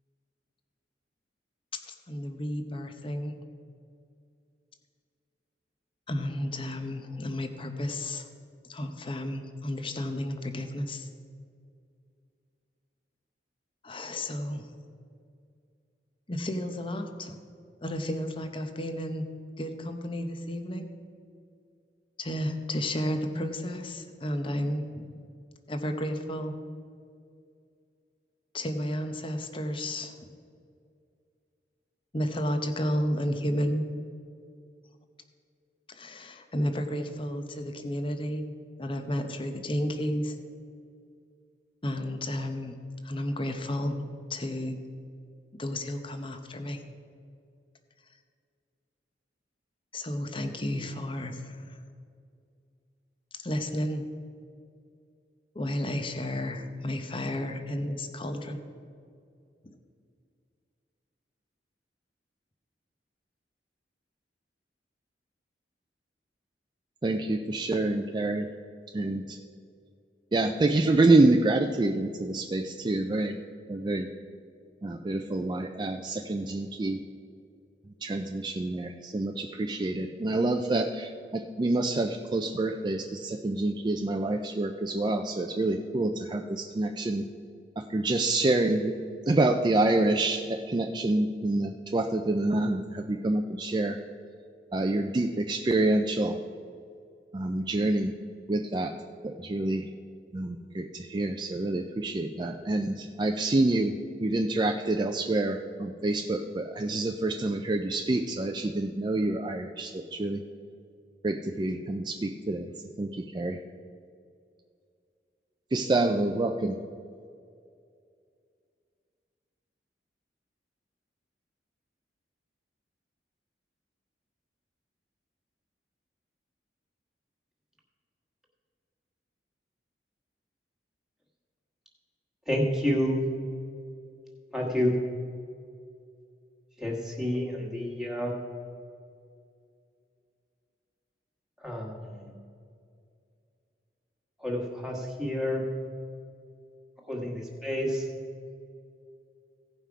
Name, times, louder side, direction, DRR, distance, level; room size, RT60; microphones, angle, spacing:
voice 1, 1.7-3.4 6.1-8.3 8.7-11.1 13.8-14.7 16.3-17.4 17.8-19.3 19.6-20.9 22.2-25.2 25.7-26.5 28.5-30.2 32.1-33.9 35.9-38.4 38.8-40.4 41.8-42.8 43.0-44.0 44.3-44.8 45.6-46.8 49.9-51.8 53.4-54.1 55.5-58.6 59.6-59.7, left 1 dB, 30° left, 7 dB, 0.8 m, -32 dB
voice 2, 67.0-68.5 68.9-69.4 70.3-73.4 73.7-74.1 74.8-77.0 77.9-87.3 87.8-89.0 89.3-94.0 94.7-96.4 97.3-98.1 98.5-99.9 100.3-110.4 111.2-112.7 113.0-113.6 115.7-116.8, right 2 dB, 25° right, 5 dB, 0.4 m, -27 dB
voice 3, 132.5-133.2 134.5-134.9 136.8-138.3 141.6-142.3 144.4-145.6 147.1-148.1, left 1 dB, 5° right, -2 dB, 1.8 m, -29 dB
16.5 x 5.6 x 4.8 m, 2.4 s
head